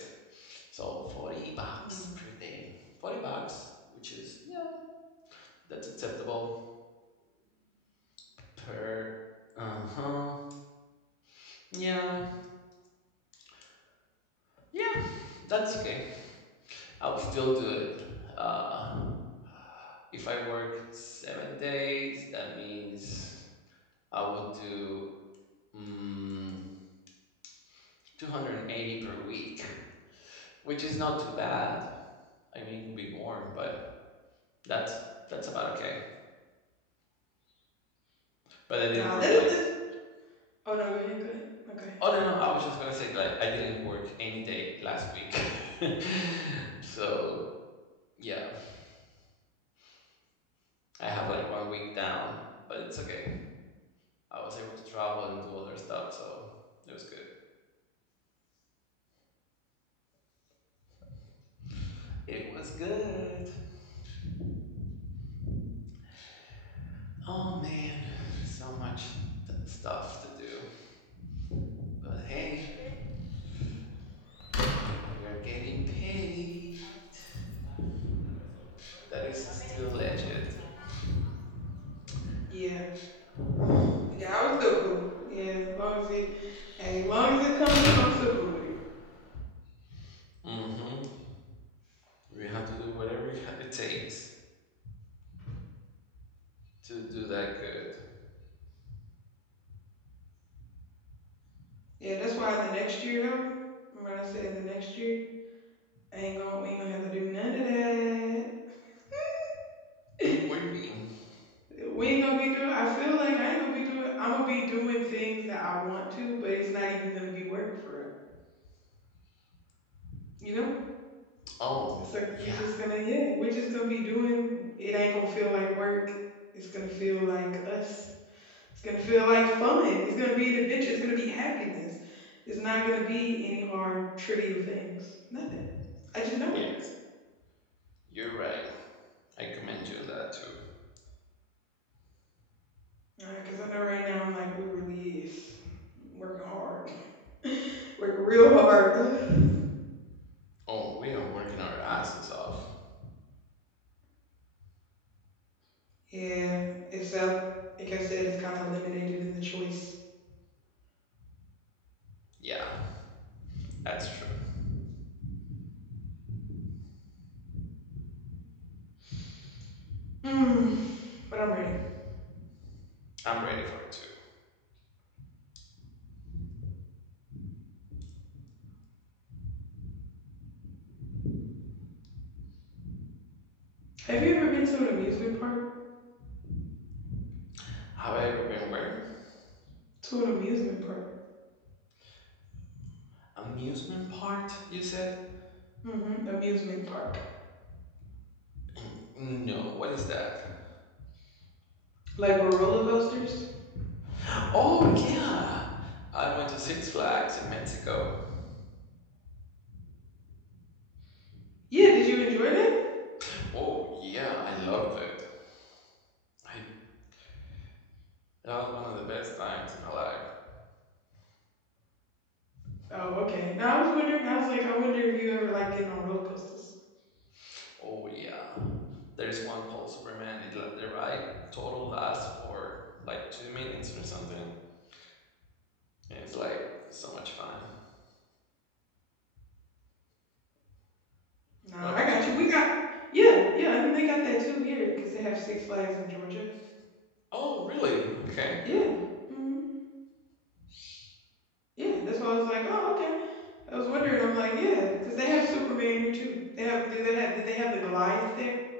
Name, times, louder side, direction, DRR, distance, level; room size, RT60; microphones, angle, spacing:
voice 1, 0.0-4.8 5.3-6.5 8.6-9.1 9.6-10.4 11.3-12.4 13.5-13.7 14.7-16.4 16.6-19.1 19.4-23.5 24.1-25.0 25.7-26.6 27.4-27.9 28.2-29.8 30.1-31.9 32.5-33.8 34.6-35.0 35.3-36.0 38.5-39.5 42.0-47.4 48.2-49.0 49.8-50.0 51.0-53.4 54.3-56.5 56.8-57.2 61.6-65.7 66.0-74.1 74.6-78.3 78.8-82.6 82.9-83.1 83.3-84.1 86.5-86.6 89.9-91.3 92.3-94.3 95.4-95.6 96.8-98.0 110.2-111.5 121.5-122.7 136.5-136.7 138.1-138.9 139.4-140.7 150.7-152.7 162.4-163.0 163.4-164.8 165.2-166.8 167.5-167.6 167.9-168.0 169.1-169.2 169.5-170.1 171.2-171.3 171.6-171.7 172.1-172.7 173.2-174.3 176.3-176.7 177.4-177.5 177.9-178.0 179.4-179.9 181.0-181.6 182.4-182.5 182.8-183.1 184.1-184.2 186.2-189.4 192.0-192.2 192.8-192.9 193.4-195.1 197.1-197.2 198.7-200.7 202.1-202.2 203.7-208.6 209.7-209.8 211.3-211.4 213.2-215.9 216.4-216.7 217.1-217.7 218.4-220.2 222.6-223.1 227.3-228.8 229.1-234.5 234.9-235.1 236.1-237.8 241.8-242.4 246.5-246.7 247.3-248.6 250.7-251.1 255.3-255.5, left 2 dB, 70° left, 1 dB, 0.8 m, -35 dB
voice 2, 1.8-2.3 38.9-39.6 40.6-41.4 41.7-42.0 82.5-82.9 84.2-88.7 102.0-103.5 103.9-105.2 106.1-108.4 109.1-109.5 110.2-110.5 111.8-118.1 120.4-120.7 122.1-126.0 126.5-128.1 128.3-135.6 136.1-136.6 143.2-145.5 146.0-147.1 147.4-149.4 156.1-156.6 156.9-157.3 157.9-159.9 169.0-169.3 170.2-171.7 184.0-185.6 190.0-191.0 195.8-197.1 202.2-203.4 211.7-212.8 222.9-226.7 241.6-242.6 243.1-246.5 248.6-248.9 249.3-249.6 251.8-253.4 253.7-258.5, left 1 dB, ahead, -10 dB, 0.7 m, -28 dB
Slam, 72.2-89.4, left 2 dB, 30° left, 0.4 m, -38 dB
3.4 x 2.0 x 3.1 m, 1.3 s
hypercardioid pair, 140°, 38 cm